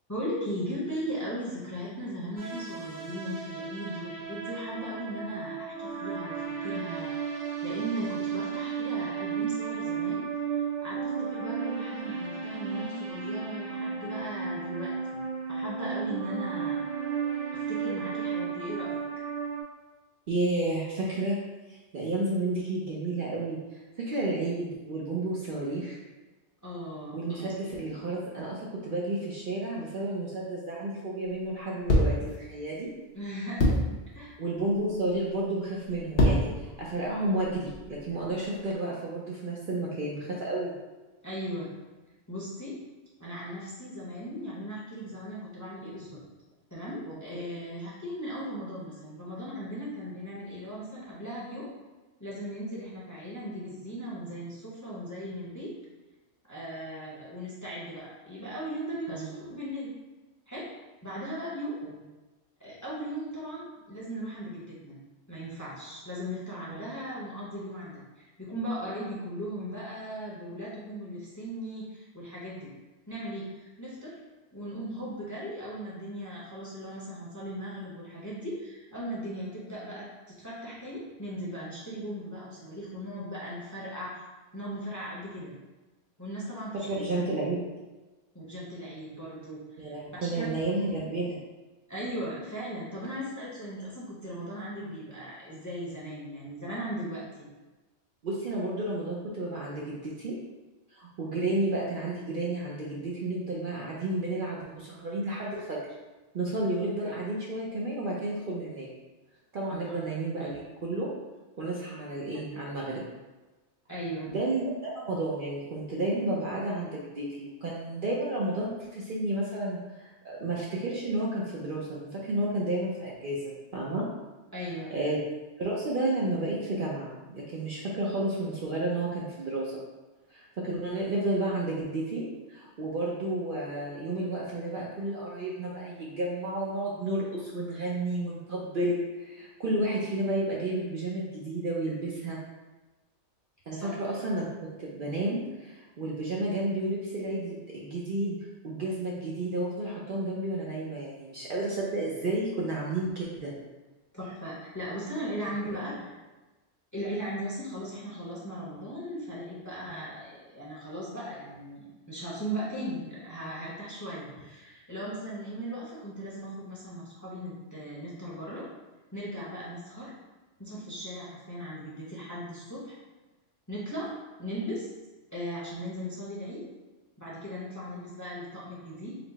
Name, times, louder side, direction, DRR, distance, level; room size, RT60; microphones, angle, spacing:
voice 1, 0.1-7.3 7.6-10.2 10.8-15.2 15.5-16.8 17.5-19.0 26.6-27.5 27.8-27.9 33.1-33.7 34.1-34.4 41.2-41.8 42.3-42.8 43.2-46.2 46.7-51.7 52.2-55.7 56.5-59.9 60.5-60.7 61.0-61.8 62.6-65.0 65.3-72.7 73.1-74.2 74.5-84.2 84.5-85.5 86.2-87.2 88.3-90.0 90.2-90.5 91.2-91.3 91.9-97.5 109.7-110.0 113.9-114.3 124.5-124.9 143.8-143.9 154.1-156.1 156.9-168.7 169.1-170.2 170.6-173.0 173.7-174.1 174.4-174.9 175.3-176.7 177.2-179.1, equal, 15° left, -7 dB, 0.7 m, -38 dB
sound 1, 2.4-19.6, right 6 dB, 75° right, 1.4 m, -34 dB
voice 2, 20.3-21.4 21.7-26.0 27.1-32.9 34.4-40.8 47.3-47.5 59.1-59.3 66.7-66.9 86.7-87.6 89.8-91.4 98.2-100.3 100.9-105.8 106.3-108.9 109.5-111.1 111.6-113.0 114.3-124.1 124.9-125.2 125.6-129.7 130.3-132.2 132.5-142.4 143.7-148.4 148.6-153.5 155.4-155.5 159.9-160.0, right 2 dB, 55° right, -4 dB, 0.7 m, -31 dB
sound 2, 31.8-32.3 33.6-33.9 34.8-35.1 35.9-36.6 37.2-38.1, left 1 dB, 60° left, 0.9 m, -24 dB
4.4 x 2.0 x 4.0 m, 1.2 s
omnidirectional pair, 1.2 m